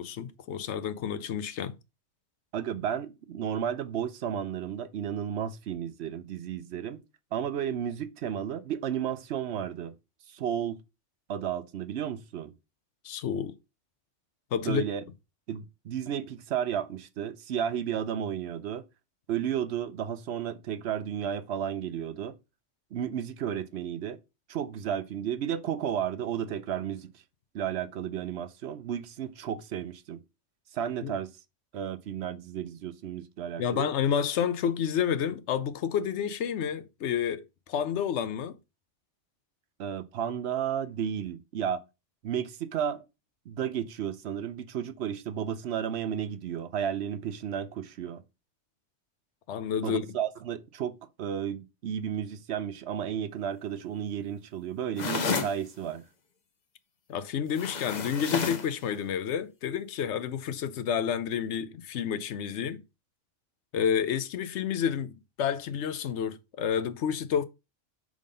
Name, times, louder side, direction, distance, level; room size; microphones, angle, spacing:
voice 1, 0.0-1.7 13.0-13.5 14.5-14.8 31.0-31.2 33.6-38.6 49.5-50.0 57.1-62.8 63.7-67.4, left 8 dB, 75° left, 0.9 m, -30 dB
voice 2, 2.5-7.0 7.3-9.9 10.3-10.8 11.3-12.5 14.6-15.0 15.5-18.8 19.3-22.4 22.9-24.2 24.5-27.1 27.5-30.2 30.7-31.3 31.7-33.9 39.8-41.8 42.2-43.0 43.5-48.2 49.8-56.0, right 9 dB, 70° right, 0.8 m, -33 dB
Strokes over Blanket, 55.0-55.6 57.5-58.7, left 5 dB, 45° left, 0.8 m, -30 dB
5.1 x 3.8 x 5.4 m
omnidirectional pair, 1.2 m